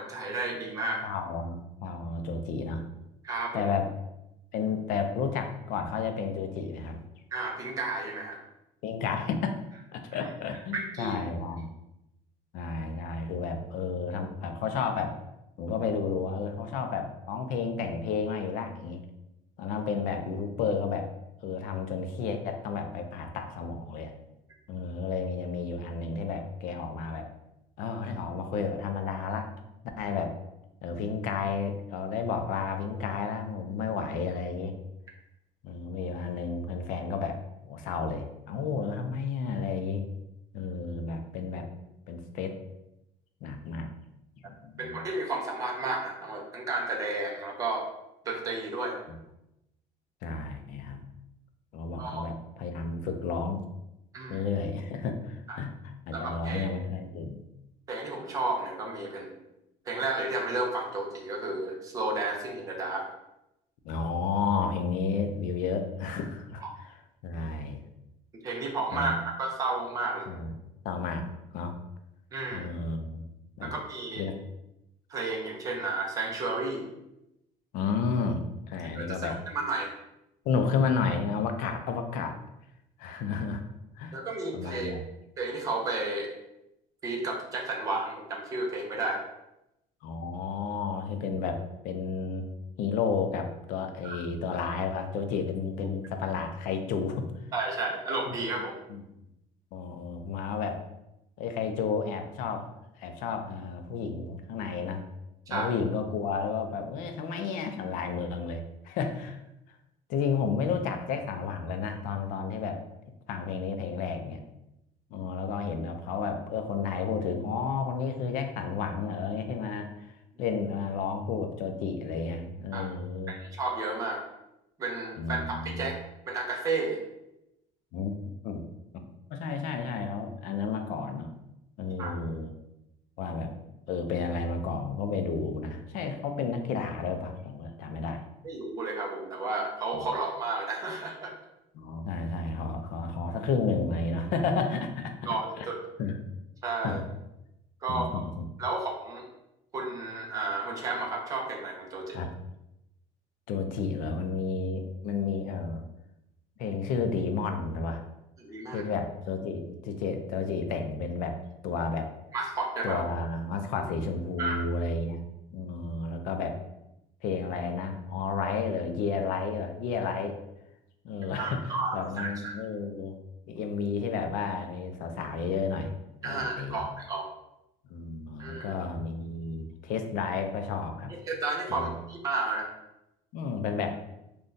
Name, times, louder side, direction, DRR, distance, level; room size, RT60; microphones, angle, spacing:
voice 1, 0.0-1.0 3.2-3.7 7.3-8.4 10.2-10.3 10.7-11.2 44.8-47.8 48.2-49.0 52.0-52.2 54.1-54.4 55.5-55.6 56.1-56.7 57.9-59.3 59.9-63.1 68.4-70.3 72.3-72.7 73.6-74.3 75.1-76.9 78.9-79.9 84.1-84.9 85.4-86.3 87.0-89.2 94.0-94.2 97.5-98.8 105.5-105.7 122.7-122.9 123.3-124.2 124.8-126.0 126.3-127.0 132.0-132.1 138.4-141.3 145.2-145.8 146.6-147.0 147.8-148.1 148.6-149.3 149.7-152.2 158.4-158.8 162.3-163.0 164.4-164.6 171.4-172.5 176.2-177.3 178.4-178.8 181.3-182.7, right 3 dB, 20° right, 0 dB, 0.5 m, -32 dB
voice 2, 1.0-2.8 3.5-3.9 4.5-7.0 8.8-9.6 9.9-11.7 12.5-15.1 15.6-19.0 19.6-21.1 21.4-24.1 24.7-27.3 27.8-29.5 30.0-30.3 30.8-34.7 35.6-37.4 37.7-40.0 40.5-41.7 42.1-42.6 43.4-43.9 44.4-45.0 49.1-49.2 50.2-51.0 51.7-53.6 54.3-55.7 56.1-57.4 63.8-66.9 67.2-67.8 68.9-69.1 70.3-70.5 70.8-71.2 71.5-71.7 72.5-73.3 73.6-73.7 74.2-74.4 77.7-79.4 80.4-82.4 83.0-83.6 84.0-84.2 84.5-85.0 90.0-92.5 92.8-97.3 98.9-99.0 99.7-100.8 101.4-102.7 103.0-105.0 105.5-109.4 110.1-112.8 113.3-114.4 115.1-120.1 120.4-123.3 125.2-125.9 127.9-128.1 128.4-128.6 129.3-131.3 131.8-132.5 133.2-133.5 133.9-138.2 139.9-140.1 141.7-145.7 146.0-146.2 146.8-147.1 147.9-148.5 152.1-152.3 153.5-155.9 156.6-158.0 158.7-161.4 161.6-162.1 162.8-165.2 165.5-166.6 167.2-170.4 171.0-173.2 173.5-175.9 176.2-176.8 177.9-181.1 181.7-181.9 183.3-184.0, left 5 dB, 60° left, 6 dB, 0.4 m, -32 dB
3.6 x 2.2 x 2.5 m, 0.87 s
cardioid pair, 180°, 15 cm